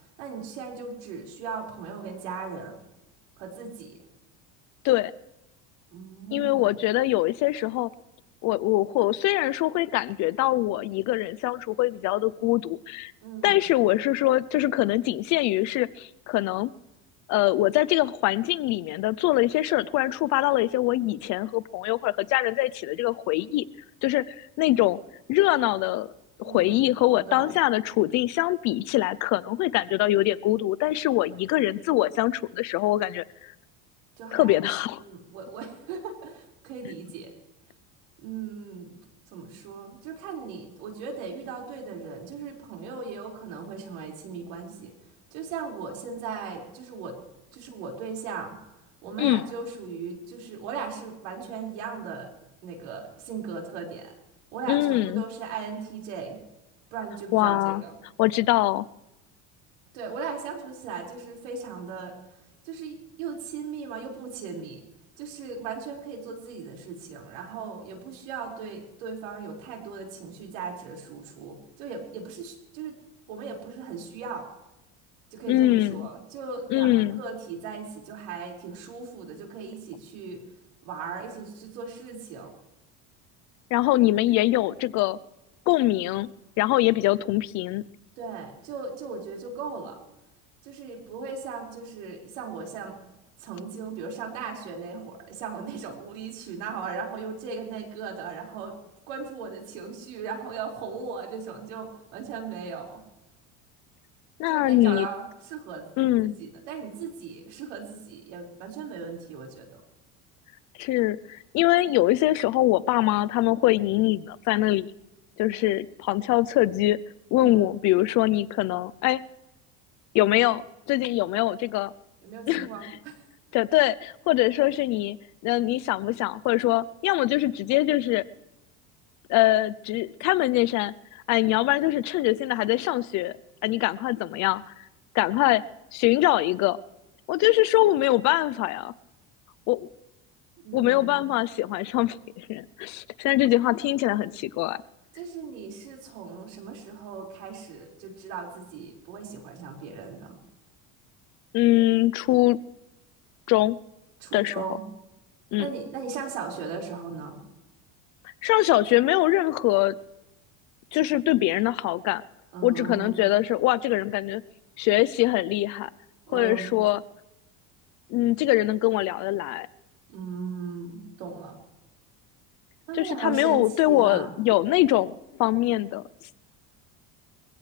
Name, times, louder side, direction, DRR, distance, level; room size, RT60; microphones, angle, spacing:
voice 1, 0.2-2.7 3.4-4.0 5.9-6.7 13.2-13.6 26.4-27.5 34.2-34.6 35.0-37.3 38.2-39.0 39.3-44.9 45.3-47.2 47.5-48.6 49.0-52.3 52.6-54.1 54.5-56.4 56.9-57.9 59.9-62.1 62.6-64.8 65.2-72.9 73.3-74.5 75.3-80.4 80.8-82.5 88.2-90.0 90.6-92.9 93.4-98.7 99.1-103.0 104.5-105.9 106.2-109.8 117.4-117.7 120.4-120.5 122.2-123.2 140.6-141.3 145.1-150.4 154.2-154.8 155.6-157.4 162.5-163.2 166.3-166.7 170.1-171.5 172.9-174.3, right 5 dB, 85° right, 0 dB, 5.2 m, -37 dB
voice 2, 6.3-7.9 8.4-13.1 13.4-16.7 17.3-23.6 24.0-25.0 25.3-26.1 26.4-33.5 34.3-35.0 49.2-49.4 54.7-55.2 57.3-57.8 58.2-58.9 75.5-76.1 76.7-77.2 83.7-85.2 85.7-86.3 86.6-87.8 104.4-105.1 106.0-106.4 110.8-114.9 115.4-117.0 117.3-119.2 120.1-120.6 120.9-121.9 122.5-122.9 123.5-125.2 125.4-128.2 129.3-133.4 133.6-134.6 135.1-135.6 135.9-136.8 137.3-138.9 139.7-139.9 140.7-144.8 151.5-152.6 153.5-153.8 154.3-154.5 155.5-155.7 158.4-159.9 160.9-162.2 162.6-164.4 164.8-165.9 166.3-167.0 168.1-169.7 172.9-176.0, left 17 dB, 55° left, 19 dB, 0.6 m, -23 dB
23.0 x 16.5 x 3.3 m, 0.94 s
cardioid pair, 130°, 35 cm